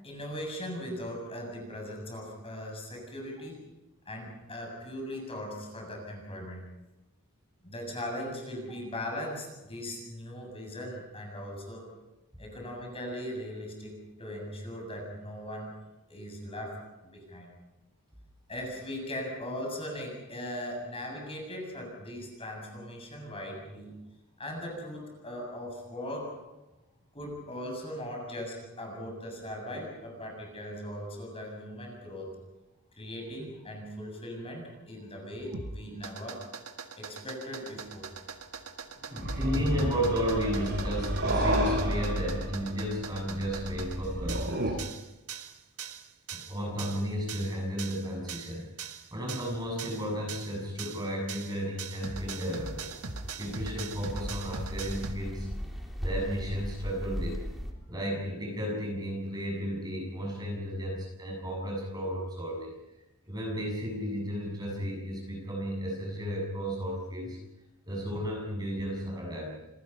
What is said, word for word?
Innovation without uh, the presence of uh, security and uh, purely thoughts for the employment. The challenge will be balance this new vision and also economically realistic to ensure that no one is left behind. If we can also na- uh, navigate it for this transformation widely, and the truth uh, of work could also not just about the survival, but it is also the human growth, creating and fulfillment in the way we never expected before. Thinking about all we discussed, it becomes clear that individuals can't just wait for government or companies to handle the transition. One of the most important steps to proactive learning and skill development. People should focus on acquiring skills that machines struggle with, like critical thinking, creativity, emotional intelligence, and complex problem solving. Even basic digital literacy is becoming essential across all fields. The sooner individuals adapt,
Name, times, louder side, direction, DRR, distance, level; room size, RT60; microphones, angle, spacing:
voice 1, 0.0-3.6 4.1-6.6 7.6-11.8 12.4-15.7 16.1-17.5 18.5-23.9 24.4-26.4 27.1-32.3 32.9-36.4 37.0-38.1, left 1 dB, 25° left, 1 dB, 7.4 m, -39 dB
sound 1, 35.5-55.2, right 5 dB, 70° right, 1.8 m, -41 dB
voice 2, 39.1-44.9 46.3-48.7 49.1-52.9 53.4-55.5 56.0-57.4 57.9-62.7 63.3-67.4 67.9-69.5, equal, 20° right, -1 dB, 7.0 m, -33 dB
sound 2, 39.2-44.7, right 1 dB, 50° right, 6.5 m, -31 dB
sound 3, 52.2-57.7, equal, ahead, 3.5 m, -38 dB
28.5 x 20.0 x 5.6 m, 1.0 s
head